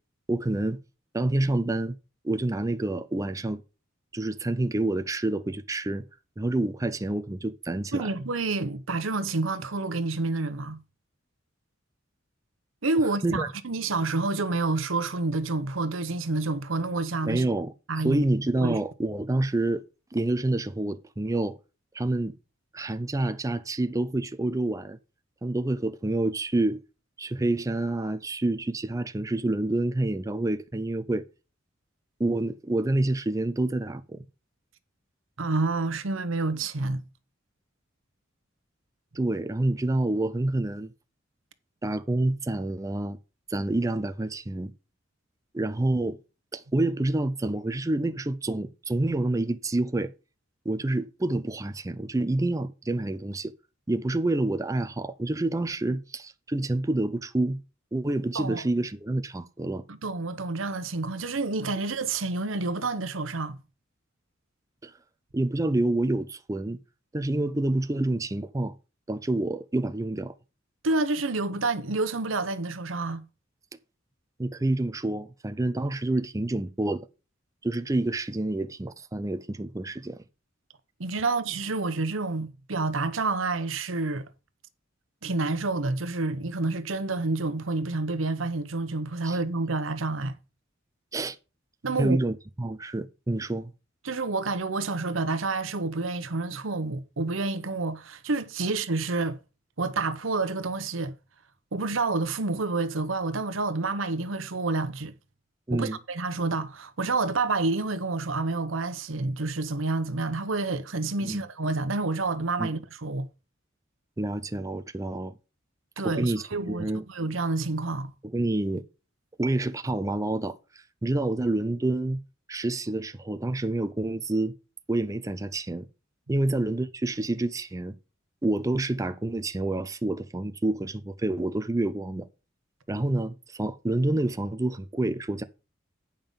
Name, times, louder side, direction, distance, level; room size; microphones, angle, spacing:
voice 1, 0.3-0.8 1.1-2.0 2.2-3.6 4.1-6.0 6.4-8.1 13.0-13.5 17.2-17.7 18.0-19.8 20.1-21.6 21.9-22.3 22.7-25.0 25.4-26.8 27.2-31.3 32.2-34.2 39.1-40.9 41.8-43.2 43.5-44.7 45.5-46.2 46.5-50.1 50.7-53.5 53.9-57.6 57.9-59.8 64.8-64.9 65.3-66.8 67.1-68.8 69.1-70.3 74.4-77.1 77.6-80.2 89.2-89.4 91.1-91.4 92.0-93.7 105.7-106.0 111.2-111.4 112.6-112.7 114.2-115.3 116.0-117.0 118.2-118.8 119.4-122.2 122.5-124.5 124.9-125.9 126.3-128.0 128.4-132.3 132.9-135.4, right 2 dB, 15° right, 0.5 m, -28 dB
voice 2, 7.9-10.8 12.8-17.4 17.9-18.2 18.6-18.8 35.4-37.0 58.3-58.6 59.9-63.6 70.8-73.2 81.0-84.3 85.2-90.3 91.8-92.2 94.0-99.4 99.8-101.1 101.7-105.1 105.7-113.3 116.0-118.1 126.3-126.4 132.9-133.0, right 3 dB, 85° right, 0.9 m, -29 dB
8.9 x 5.5 x 5.3 m
head